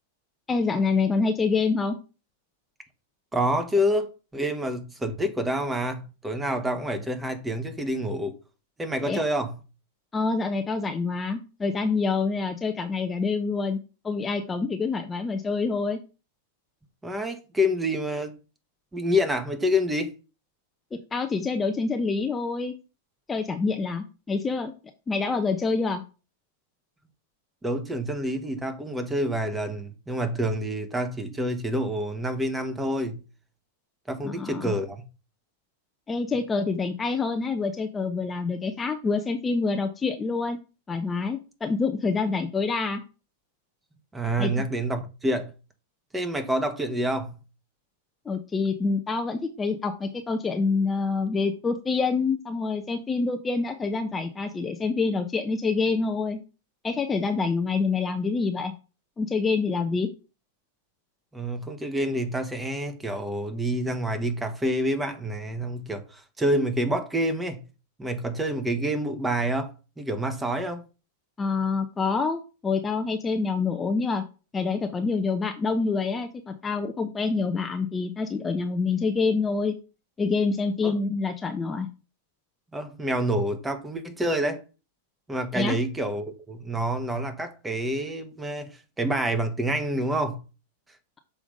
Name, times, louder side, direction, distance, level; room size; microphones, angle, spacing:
voice 1, 0.5-2.0 9.0-9.2 10.1-13.8 14.0-16.0 20.9-22.7 23.3-24.7 25.1-26.0 34.2-34.8 36.1-40.6 40.9-43.0 44.4-44.6 48.3-56.4 56.8-58.7 59.2-60.1 71.4-74.2 74.5-79.7 80.2-81.9 85.5-85.8, left 4 dB, 20° left, 0.8 m, -26 dB
voice 2, 3.3-8.4 8.8-9.6 17.0-18.4 18.9-20.1 27.6-33.2 34.1-35.0 44.1-45.5 46.1-47.4 61.3-67.6 68.0-70.8 80.8-80.9 82.7-84.6 85.3-90.4, equal, 10° right, 1.3 m, -28 dB
6.8 x 3.6 x 5.2 m
hypercardioid pair, 100°, 0 cm